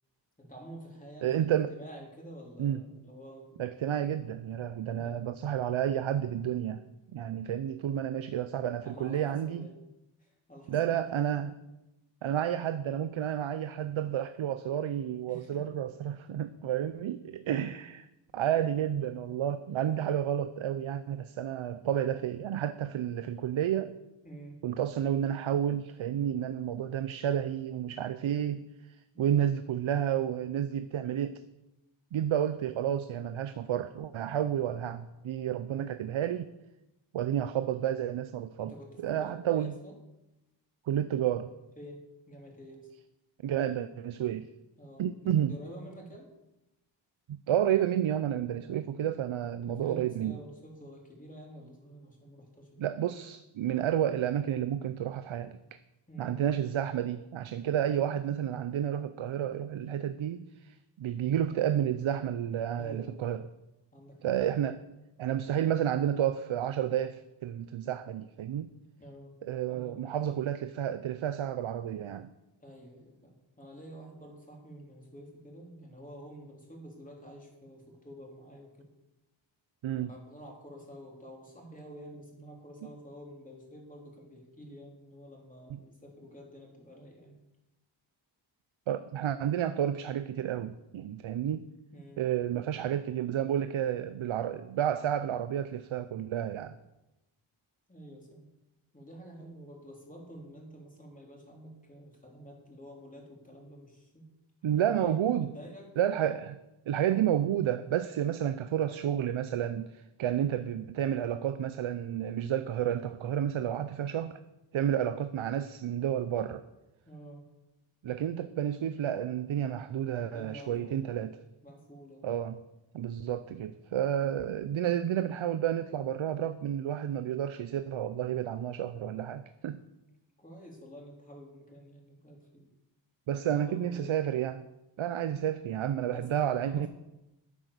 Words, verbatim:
انت عموما في آه، حياتك انت اجتماعي وكده ولا مم. اللي هو؟ اجتماعي جدا يا لهوي، ده انا بتصاحب على اي حد في الدنيا يعني، فاهمني؟ طول ما انا ماشي كده صاحب. انا في على الكليه حسب عندي، يعني، على لا حسب لا، المود. انا انا مع اي حد. انا ممكن انا مع اي حد افضل احكي له اسراري واسرار اسرار فاهمني؟ عادي جدا والله، مع ان دي حاجه غلط قوي يعني، بس انا الطبع ده فيا. انا حتى في ال... في الكليه امم. كنت اصلا ناوي ان انا احول، فاهمني؟ ان انا الموضوع ده مش شبهي ومش عارف ايه، وايه الناس دي كلها والناس دي بتعمل ايه. جيت بقى قلت خلاص، هي ملهاش مفر، ولا هحول ولا هعمل، دي ربنا كاتبها لي، واديني هخبط بقى زي الناس ما انت بتخبط. كنت في آه، كلية حتى ايه اقول اصلا؟ كليه تجاره، فين؟ جامعة ايه اصلا؟ جامعه بني سويف. اه دي قريبة من المكان؟ اه قريبه مني، اه ما انا من بني سويف وكده، فانا طب الموضوع فين؟ قريب بس هي مني. بني سويف صغيرة كبيرة يعني ولا صغيرة؟ عشان ما رحتش قبل لا كده. بص، من اروق الاماكن اللي ممكن تروحها في حياتك. ما امم. عندناش الزحمه دي، عشان كده اي واحد مثلا عندنا يروح القاهره، يروح الحتت دي، بيجي له اكتئاب من الزحمه اللي اللي في ايوه القاهره. عندك حق. فاحنا احنا مستحيل مثلا عندنا تقف عشر دقائق في ال- في الزحمه دي، فاهمني؟ اه آه، انا. محافظه كلها تلفها تلفها ساعه بالعربيه يعني. ايوه ايوه فاهم. انا ليا واحد برضه صاحبي من بني سويف وكده، يعني هو هو من بني سويف بس دلوقتي عايش في في اكتوبر معايا وكده. امم. بنلعب كورة سوا وبتاع، هو مش صاحبي أوي يعني بس بنلعب كورة سوا. فهو من بني سويف برضه كان بيحكي لي يعني إن هو لما بيسافر وكده الدنيا بتبقى رايقة يعني. احنا عندنا يعتبر مفيش حاجات كتير قوي يعني، فاهمني؟ امم. آه، ما فيهاش حاجات كتير، زي ما بقول لك كده، بالعر... بقى ساعه بالعربيه تلفها كلها يعني. أيوة صح. ودي حاجة حلوة برضه، بس برضه إن أنت مثلا ما يبقاش عندك خدمات اللي هو مولات والكلام ده، مش الحاجات لا دي موجود. بتضايقك؟ لا الح... الحاجات دي موجودة، بس مثلا كفرص شغل مثلا، كان انت ب- بتعمل علاقات مثلا. مش زي القاهرة. انت القاهرة مثلا لو قعدت فيها شهر تعمل علاقات مع ناس من دول بره. اه. لكن انت في بني سويف لا، الدنيا محدودة الدنيا شويتين هتبقى ثلاثة. مقفولة. اه بالظبط كده. فدينا دينا بنحاول بقى نطلع براها، برغم ان الواحد ما بيقدرش يسيبها والله، يبعد عنها شهر ولا حاجة. كويس والله إن أنت حابب المكان يعني وقاعد فيه. بس انا أنا اكيد نفسي برضه اسافر يعني. لا انا عايز اسافر يا عم، انا عايز بحبها تسافر. وعلى عيني.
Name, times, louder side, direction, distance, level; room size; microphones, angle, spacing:
voice 1, 0.4-3.6 4.9-5.3 8.8-9.8 10.2-11.5 15.3-15.6 24.2-24.6 29.1-29.4 38.6-40.0 41.8-42.9 44.8-46.3 49.6-52.9 56.1-56.4 62.7-63.3 63.9-64.4 69.0-69.4 69.7-69.9 70.3-70.4 72.6-78.9 80.0-87.4 91.9-92.2 97.9-98.5 98.9-104.3 104.7-105.9 106.9-107.2 110.5-110.7 117.1-117.5 120.2-121.3 121.6-122.3 130.4-132.7 133.5-134.1 136.1-136.9, equal, 15° left, 3.7 m, -49 dB
voice 2, 1.2-1.7 2.6-2.8 3.6-6.8 7.1-9.7 10.7-11.5 12.2-18.1 18.3-23.9 24.6-28.6 29.2-31.4 32.1-36.5 37.1-38.7 39.0-39.8 40.9-41.5 43.4-44.5 45.0-45.5 47.3-50.3 52.8-55.8 56.2-63.4 64.2-64.8 65.2-68.7 69.4-72.3 79.8-80.1 85.7-85.8 88.9-91.7 92.2-96.8 104.6-105.5 106.0-106.6 106.9-114.4 114.7-116.7 118.0-121.3 122.2-122.6 122.9-129.8 133.3-134.7 135.0-136.9, right 10 dB, 85° right, 0.6 m, -31 dB
10.0 x 8.8 x 6.8 m
wide cardioid pair, 85°, 46 cm